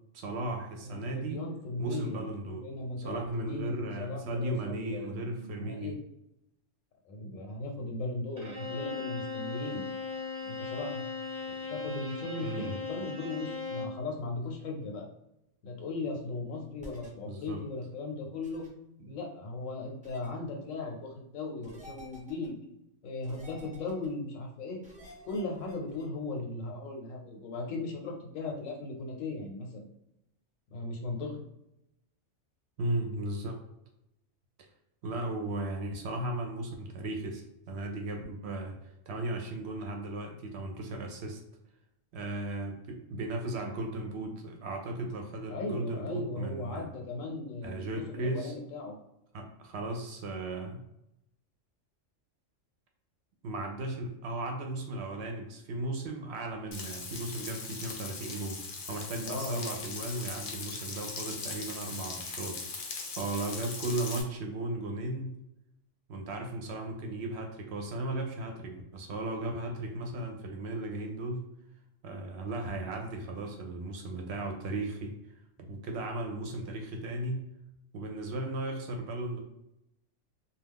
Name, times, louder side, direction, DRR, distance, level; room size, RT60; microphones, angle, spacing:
voice 1, 0.1-1.4 1.8-2.7 3.0-5.9 12.4-12.8 17.2-17.6 19.0-19.2 32.8-33.6 35.0-37.4 37.7-38.8 39.1-41.4 42.1-46.8 47.6-48.5 49.3-50.8 53.4-65.4 66.1-71.5 72.0-75.1 75.7-77.5 77.9-79.4, right 2 dB, 65° right, 3 dB, 0.7 m, -36 dB
voice 2, 0.8-5.9 7.0-9.8 10.4-11.1 11.5-15.0 15.6-18.6 19.1-22.6 23.0-24.8 25.2-29.9 30.7-31.3 45.5-49.0 59.2-59.8, left 2 dB, 90° left, 2 dB, 1.1 m, -37 dB
Bowed string instrument, 8.4-14.0, left 4 dB, 35° right, 0.7 m, -38 dB
sound 1, 16.8-17.1 18.4-18.7 20.0-20.3 21.6-22.5 23.2-24.1 24.8-26.1, equal, 10° right, 0.4 m, -51 dB
Frying (food), 56.7-64.2, left 4 dB, 55° left, 0.6 m, -40 dB
2.3 x 2.3 x 3.4 m, 0.84 s
omnidirectional pair, 1.3 m